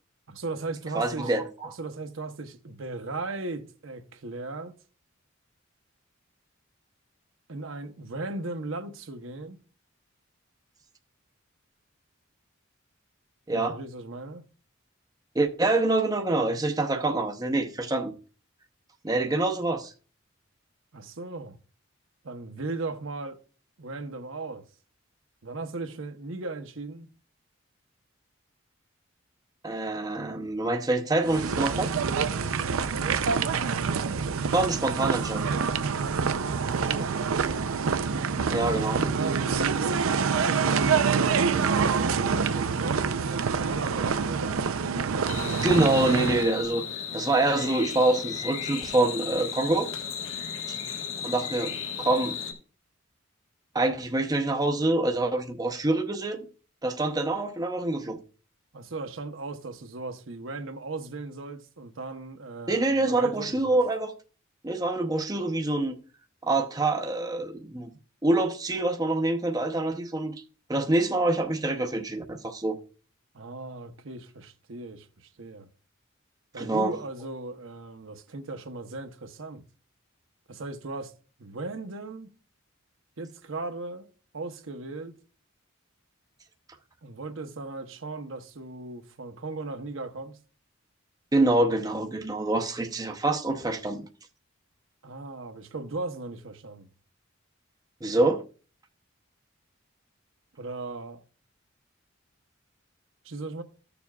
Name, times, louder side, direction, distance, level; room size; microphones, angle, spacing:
voice 1, 0.3-1.3 1.6-4.7 7.5-9.6 13.5-14.4 20.9-21.6 22.2-23.4 23.8-24.7 25.4-27.1 33.0-33.8 36.6-37.2 38.5-40.0 40.3-44.5 58.7-63.8 73.3-75.7 76.5-79.7 80.5-81.1 81.4-82.3 83.2-84.1 84.3-85.2 87.0-90.4 95.0-96.9 100.6-101.2 103.2-103.6, right 3 dB, 70° right, 0.9 m, -37 dB
voice 2, 0.9-1.4 13.5-13.8 15.3-18.1 19.0-19.9 29.6-31.9 34.5-35.5 38.5-39.0 41.0-41.2 45.3-46.8 47.1-49.9 50.7-50.8 51.2-52.4 53.7-56.5 56.8-58.2 62.7-64.1 64.6-65.9 66.4-67.9 68.2-70.3 70.7-72.8 76.6-76.9 91.3-94.1 98.0-98.4, right 2 dB, 20° right, 0.7 m, -26 dB
sound 1, 31.3-46.5, right 5 dB, 90° right, 0.5 m, -26 dB
sound 2, 45.3-52.5, left 7 dB, 85° left, 1.6 m, -35 dB
14.0 x 6.9 x 2.3 m
head